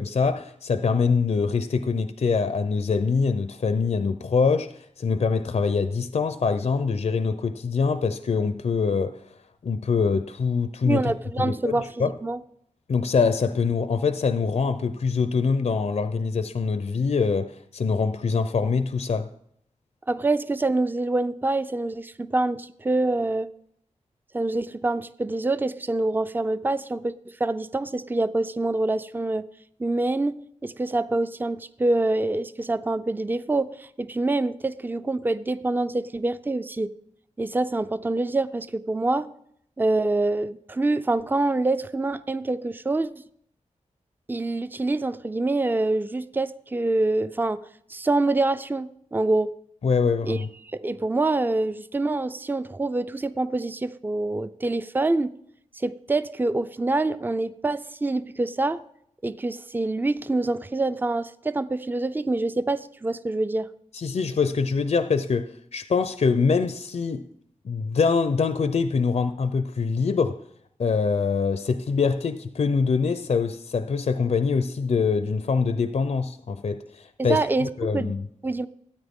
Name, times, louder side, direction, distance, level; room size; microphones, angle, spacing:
voice 1, 0.0-9.2 9.6-12.1 12.9-19.3 49.8-50.5 63.9-67.2 67.6-70.4 70.8-78.2, left 5 dB, 60° left, 0.5 m, -24 dB
voice 2, 10.9-12.4 20.1-23.5 24.3-29.4 29.8-30.4 30.6-36.9 37.4-39.3 39.8-43.2 44.3-47.6 47.9-49.5 50.2-50.4 50.6-55.3 55.8-58.8 59.2-63.7 77.2-78.1 78.4-78.7, right 2 dB, 15° right, 0.4 m, -26 dB
13.0 x 9.0 x 3.6 m
wide cardioid pair, 70°, 13 cm